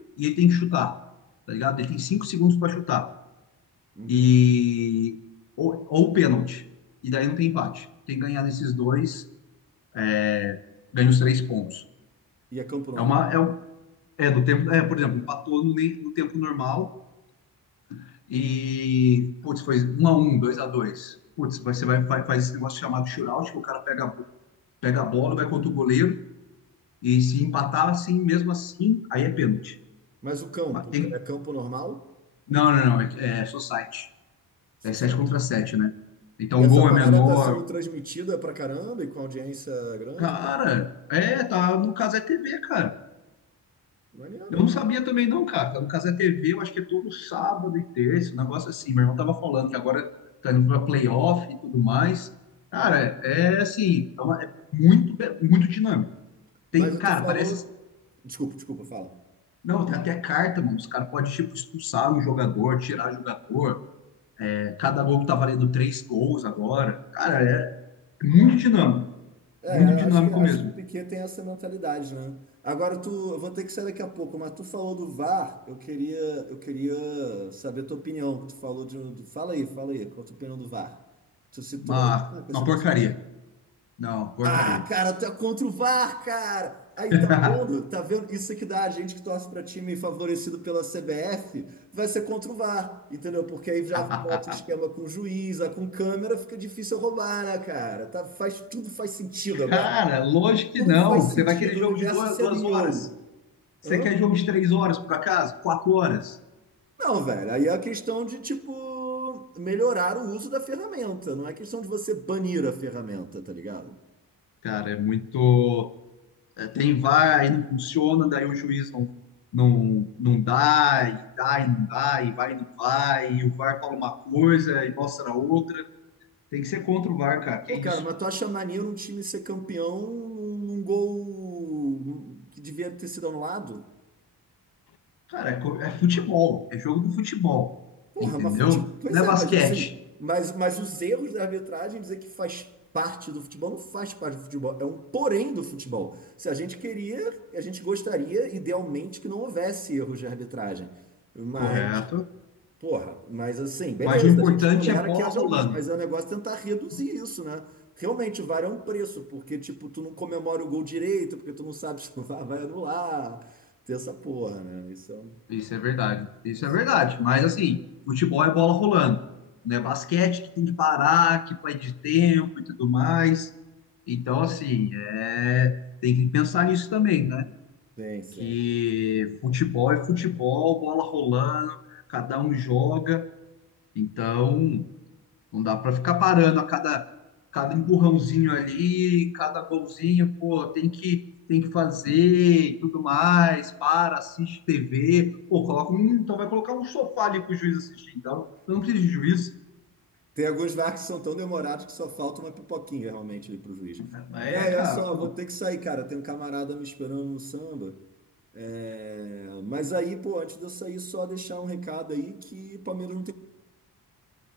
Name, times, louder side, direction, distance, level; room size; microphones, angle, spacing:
voice 1, 0.2-1.0 1.5-3.1 4.1-5.2 5.6-6.6 7.0-9.2 9.9-10.6 10.9-11.8 13.0-13.6 14.2-16.9 17.9-24.1 24.8-26.2 27.0-29.8 30.7-31.1 32.5-34.1 34.8-35.9 36.4-37.6 40.2-43.0 44.5-50.1 50.4-52.3 52.7-56.1 56.7-57.6 59.6-63.8 64.4-67.7 68.2-69.1 69.7-70.7 81.8-83.2 84.0-84.8 87.1-87.6 93.9-94.6 99.7-102.9 103.8-106.4 114.6-115.9 116.6-119.1 119.5-125.9 126.5-128.0 135.3-137.7 138.2-139.9 151.6-152.3 154.0-155.8 165.5-167.8 168.1-169.2 169.6-173.5 174.1-177.5 178.4-183.3 184.0-184.8 185.5-187.1 187.5-191.2 191.5-199.5 204.0-205.3, left 9 dB, 70° left, 0.8 m, -23 dB
voice 2, 4.0-4.3 12.5-13.2 30.2-32.0 34.9-35.2 36.6-40.5 44.1-44.7 56.7-57.6 58.2-59.2 69.6-81.0 81.5-82.8 84.4-99.9 100.8-103.1 103.8-104.1 107.0-113.9 127.7-133.9 138.2-139.9 140.2-150.9 151.3-152.0 152.8-157.7 158.0-163.5 163.9-165.3 166.5-166.7 178.0-178.6 199.0-199.1 200.4-204.0 204.4-207.9 208.5-213.3, right 3 dB, 20° right, 1.4 m, -30 dB
28.5 x 13.5 x 3.1 m
cardioid pair, 60°, 41 cm